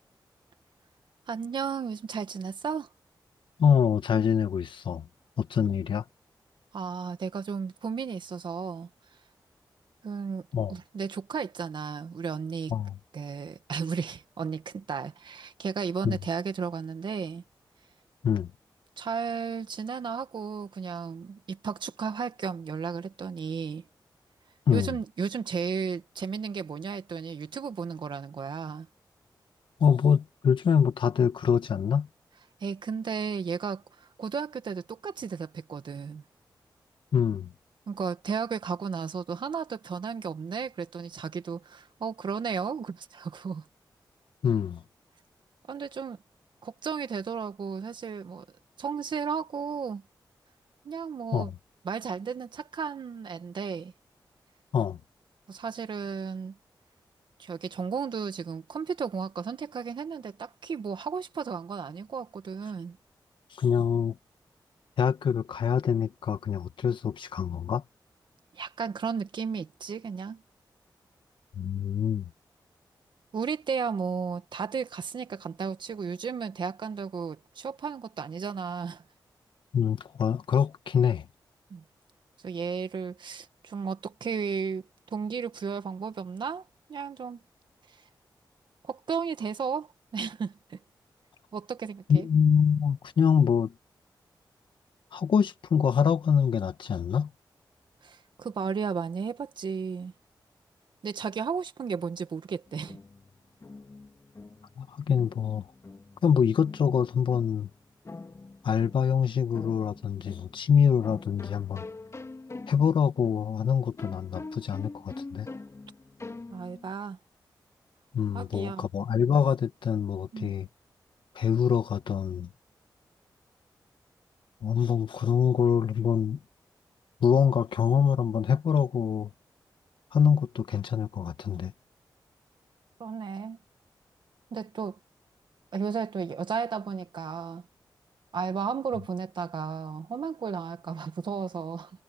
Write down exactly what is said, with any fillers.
안녕, 요즘 잘 지냈어? 어, 잘 지내고 있어. 어쩐 일이야? 아, 내가 좀 고민이 있어서, 음, 어, 내 조카 있잖아. 우리 언니, 어, 그, 아, 우리 언니 큰딸. 걔가 이번에 음, 대학에 들어갔는데, 음, 잘 지내나 하고 그냥 입학 축하할 겸 연락을 했더니, 음. 요즘, 요즘 제일 재밌는 게 뭐냐 했더니 유튜브 보는 거라는 거야. 어, 뭐, 요즘에 뭐 다들 그러지 않나? 에이, 근데 얘가 고등학교 때도 똑같이 대답했거든. 음, 그러니까 대학에 가고 나서도 하나도 변한 게 없네? 그랬더니 자기도 어 그러네요. 그러더라고. 음, 아, 근데 좀 걱정이 되더라고. 사실 뭐 성실하고 그냥 뭐 어, 말 잘 듣는 착한 애인데 어, 뭐 사실은 저기 전공도 지금 컴퓨터 공학과 선택하긴 했는데 딱히 뭐 하고 싶어서 간 건 아닐 것 같거든. 그냥 대학교를 가야 되니까 그냥 어쩔 수 없이 간 건가? 약간 그런 느낌이 있지, 그냥. 음, 우리 때야 뭐 다들 갔으니까 간다고 치고 요즘은 대학 간다고 취업하는 것도 아니잖아. 음, 어, 그렇긴 해. 음. 그래서 얘를 좀 어떻게 동기를 부여할 방법이 없나? 그냥 좀 걱정이 돼서 어떻게 생각해? 음, 그냥 뭐, 하고 싶은 거 하라고 하는 게 낫지 않나? 그 말이야 많이 해봤지. 근데 자기 하고 싶은 게 뭔지 모르겠대. 하긴 뭐, 그냥 뭐 이것저것 한번 알바 형식으로라든지, 뭐 취미로라든지 한번 해보라고 하는 것도 난 나쁘지 않을 것 같은데. 알바 음, 뭐, 하기야. 그니까 뭐, 알바가 됐든, 뭐, 어디, 배우러 가든, 뭐 한번 그런 걸 한번, 무언가 경험을 한번 해보라고 하는 것도 괜찮을 것 같은데. 그러네. 근데 또 요새 또 여자이다 보니까 알바 함부로 보냈다가 험한 꼴 당할까 봐 무서워서.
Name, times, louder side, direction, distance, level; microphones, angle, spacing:
voice 1, 1.3-2.9 6.7-8.9 10.0-12.7 13.1-17.4 19.0-23.8 24.7-28.9 32.6-36.2 37.9-43.6 45.7-46.2 46.6-48.5 48.8-50.0 50.9-51.5 51.8-53.9 55.5-56.6 57.4-63.0 68.5-70.4 73.3-79.0 81.7-81.8 82.4-84.8 85.1-86.6 86.9-87.4 88.9-90.8 91.5-92.3 98.0-100.1 101.0-103.0 116.5-117.2 118.3-118.8 120.3-120.6 133.0-133.6 134.5-135.0 135.7-137.6 138.3-141.9, right 6 dB, 70° right, 1.9 m, -34 dB
voice 2, 3.6-5.0 5.4-6.0 10.5-10.7 12.7-12.9 16.0-16.2 18.2-18.5 24.7-24.9 29.8-32.1 37.1-37.5 44.4-44.8 51.3-51.5 54.7-55.0 63.5-64.2 65.0-67.8 71.5-72.3 79.7-81.3 92.1-93.7 95.1-97.3 104.8-105.7 106.2-107.7 108.6-111.8 112.7-115.5 118.1-120.7 121.3-122.5 124.6-126.4 127.2-129.3 130.1-131.7, left 7 dB, 85° left, 1.6 m, -25 dB
sound 1, 102.7-116.9, left 3 dB, 35° left, 3.3 m, -45 dB
cardioid pair, 80°, 8 cm